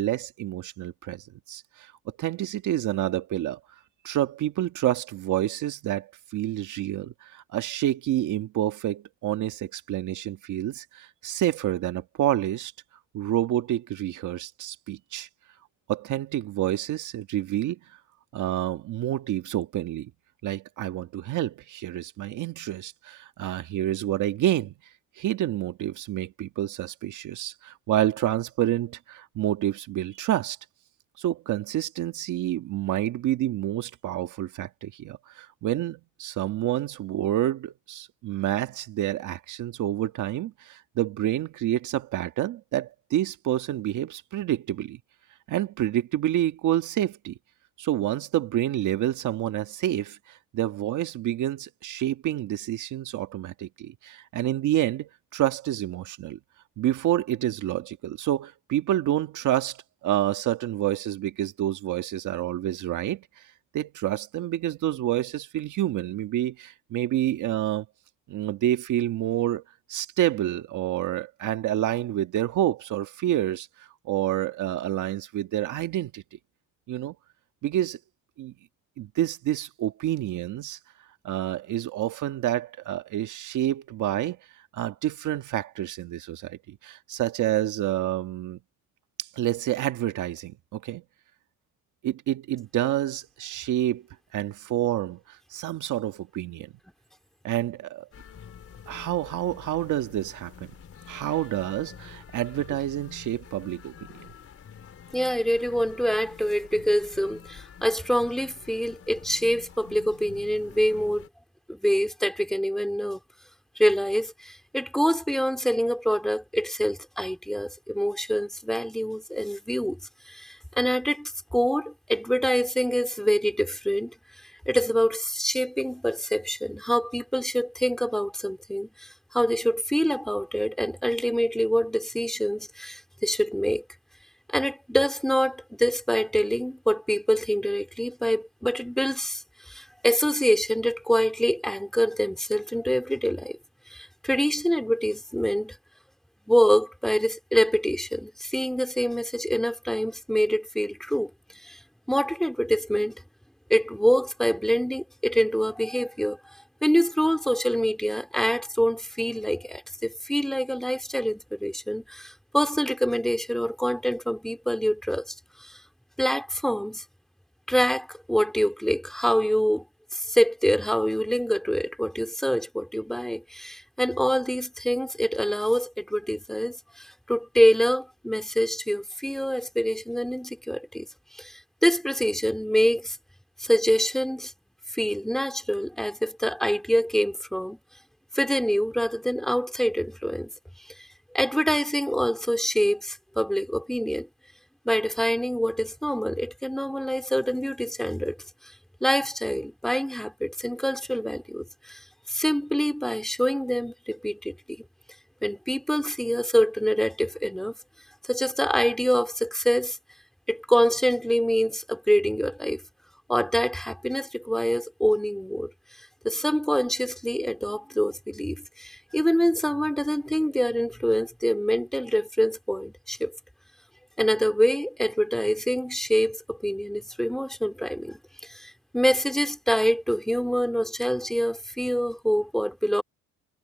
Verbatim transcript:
less emotional presence. Authenticity is another pillar. Tr- people trust voices that feel real. A shaky, imperfect, honest explanation feels safer than a polished, robotic, rehearsed speech. Authentic voices reveal uh, motives openly, like, I want to help, here is my interest, uh, here is what I gain. Hidden motives make people suspicious, while transparent motives build trust. So consistency might be the most powerful factor here. When someone's words match their actions over time, the brain creates a pattern that this person behaves predictably, and predictably equals safety. So once the brain labels someone as safe, their voice begins shaping decisions automatically. And in the end, trust is emotional before it is logical. So people don't trust uh, certain voices because those voices are always right. They trust them because those voices feel human. Maybe, maybe uh, mm, they feel more stable or and aligned with their hopes or fears, or uh, aligns with their identity. You know, because y- this this opinions uh, is often that uh, is shaped by uh, different factors in the society, such as um, let's say advertising. Okay, it, it it does shape and form some sort of opinion. And uh, how how how does this happen? How does advertising shape public opinion? Yeah, I really want to add to it because um, I strongly feel it shapes public opinion in way more ways that we can even uh, realize. It goes beyond selling a product, it sells ideas, emotions, values, and views. And at its core, advertising is very different. It is about shaping perception, how people should think about something, how they should feel about it, and ultimately what decisions they should make. And it does not this by telling what people think directly by but it builds association that quietly anchor themselves into everyday life. Traditional advertisement worked by this repetition. Seeing the same message enough times made it feel true. Modern advertisement, it works by blending it into our behavior. When you scroll social media, ads don't feel like ads. They feel like a lifestyle inspiration, personal recommendation, or content from people you trust. Platforms track what you click, how you sit there, how you linger to it, what you search, what you buy. And all these things, it allows advertisers to tailor message to your fear, aspirations, and insecurities. This precision makes suggestions feel natural, as if the idea came from within you rather than outside influence. Advertising also shapes public opinion. By defining what is normal, it can normalize certain beauty standards, lifestyle, buying habits, and cultural values simply by showing them repeatedly. When people see a certain narrative enough, such as the idea of success, it constantly means upgrading your life, or that happiness requires owning more. They subconsciously adopt those beliefs. Even when someone doesn't think they are influenced, their mental reference point shift. Another way advertising shapes opinion is through emotional priming. Messages tied to humor, nostalgia, fear, hope, or belonging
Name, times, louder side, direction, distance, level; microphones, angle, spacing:
voice 1, 0.0-1.9 2.2-3.6 4.0-12.7 13.1-15.3 15.9-17.8 18.3-20.1 20.4-24.7 25.2-30.6 31.2-45.0 45.5-47.3 47.8-56.4 56.8-63.2 63.7-67.8 68.3-69.6 69.9-76.2 76.9-77.1 77.6-78.0 78.4-78.5 79.0-80.8 81.2-84.4 84.7-88.6 89.2-91.0 92.0-94.0 94.3-96.7 97.4-98.1 98.9-100.7 101.1-103.9, right 13 dB, 65° right, 1.6 m, -28 dB
sound 1, 98.1-111.3, left 8 dB, 45° left, 4.5 m, -47 dB
voice 2, 105.1-111.3 111.7-113.2 113.8-120.0 120.3-124.1 124.7-133.8 134.5-143.6 143.9-145.8 146.5-151.3 151.6-151.8 152.1-153.2 153.7-156.4 156.8-165.3 165.6-165.8 166.2-167.0 167.7-169.8 170.1-181.1 181.3-183.2 183.6-184.5 184.9-187.8 188.3-190.5 191.3-194.3 194.8-198.4 199.0-202.0 202.3-204.8 205.4-207.8 208.2-210.0 210.5-212.8 213.3-215.7 216.2-223.3 224.2-228.2 228.5-233.0, equal, ahead, 2.8 m, -25 dB
cardioid pair, 110°, 32 cm